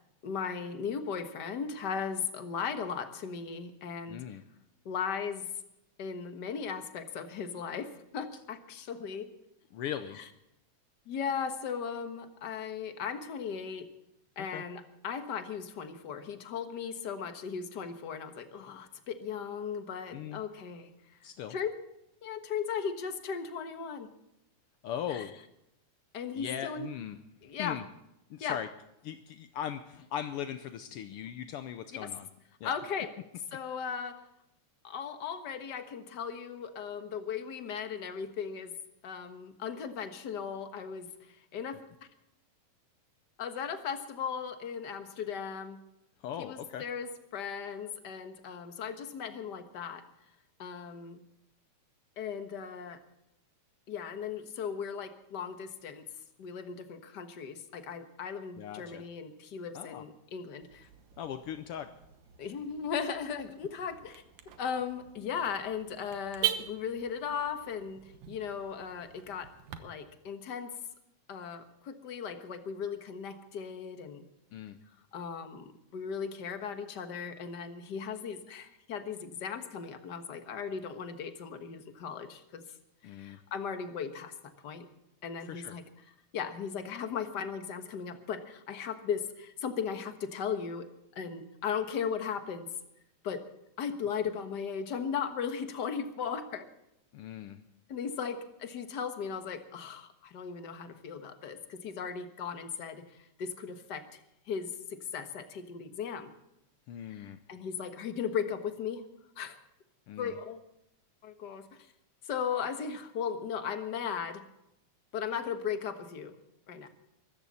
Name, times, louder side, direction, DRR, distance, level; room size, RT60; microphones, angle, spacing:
voice 1, 0.2-4.2 4.8-5.5 6.0-9.3 11.1-13.9 14.4-21.2 21.5-21.7 22.2-24.1 25.1-25.3 26.1-26.9 27.4-27.8 28.4-28.6 32.6-33.1 33.5-34.2 34.8-38.7 39.0-41.1 41.5-41.8 43.4-45.8 46.4-50.0 50.6-51.2 52.2-53.0 53.9-56.0 56.4-60.9 62.4-64.2 64.6-69.5 69.8-70.7 71.3-74.2 75.1-82.6 83.0-84.3 84.6-84.8 85.2-85.8 86.3-90.9 91.1-92.7 93.2-93.4 93.8-96.6 97.9-103.0 103.4-104.2 104.5-106.3 107.1-109.0 109.4-109.6 110.2-110.6 111.2-111.9 112.2-114.4 115.1-116.3 116.7-116.9, left 7 dB, 50° left, 7 dB, 1.4 m, -37 dB
voice 2, 4.1-4.4 9.7-10.2 14.4-14.6 20.1-20.4 21.2-21.6 24.8-25.3 26.3-27.2 27.6-27.8 28.3-28.7 29.0-32.3 32.6-32.7 46.2-46.8 58.6-59.0 59.7-60.0 61.2-62.0 74.5-74.8 83.0-83.4 85.4-85.8 97.1-97.6 106.9-107.4 110.1-110.3, left 9 dB, 80° left, 9 dB, 1.3 m, -39 dB
Car / Alarm, 60.6-69.8, right 12 dB, 75° right, 2.4 m, -41 dB
24.0 x 13.5 x 4.2 m, 0.82 s
omnidirectional pair, 3.4 m